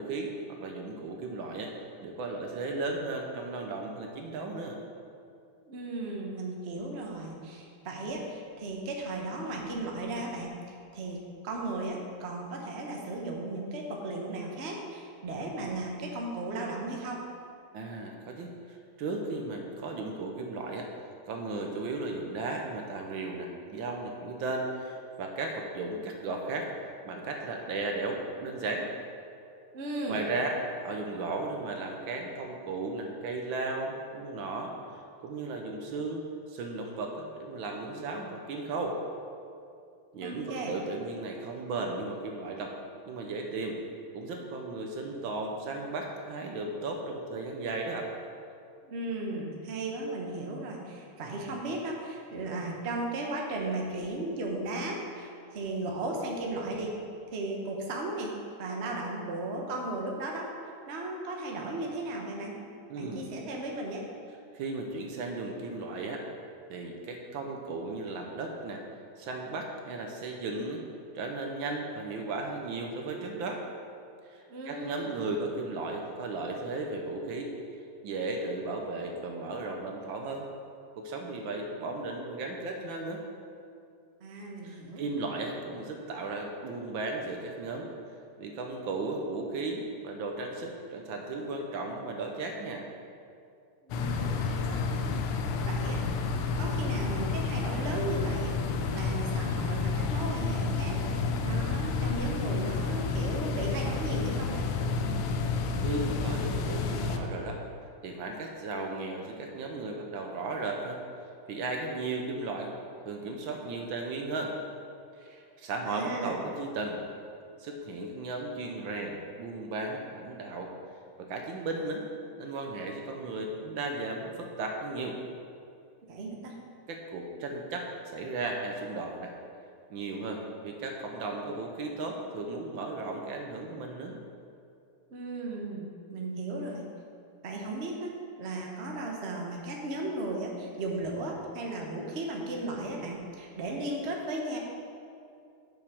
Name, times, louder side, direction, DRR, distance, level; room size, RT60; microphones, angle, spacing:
voice 1, 0.0-1.7 2.0-4.8 17.7-20.9 21.3-26.7 27.0-28.9 30.1-34.7 35.2-36.2 36.5-39.0 40.1-42.7 43.1-43.8 44.1-48.1 62.9-63.2 64.5-66.2 66.7-68.8 69.2-70.8 71.1-73.6 74.3-77.5 78.0-80.5 81.0-83.2 84.6-87.9 88.4-92.8 105.0-105.3 105.8-107.6 108.0-111.0 111.5-112.7 113.0-114.6 115.1-117.0 117.6-120.7 121.2-122.0 122.4-125.2 126.9-129.3 129.9-134.2, right 3 dB, 70° right, 2 dB, 1.4 m, -35 dB
voice 2, 5.6-17.2 29.7-30.3 40.1-40.7 48.8-57.0 57.3-58.3 58.6-60.5 60.9-62.6 63.0-64.0 74.5-75.2 84.2-85.0 93.8-95.2 95.7-96.0 96.6-98.6 98.9-104.7 115.8-116.4 126.1-126.6 135.1-136.9 137.4-144.6, right 2 dB, 45° right, 0 dB, 0.9 m, -36 dB
sound 1, 93.9-107.2, left 4 dB, 85° left, 1.5 m, -30 dB
7.1 x 5.4 x 6.1 m, 2.4 s
omnidirectional pair, 2.4 m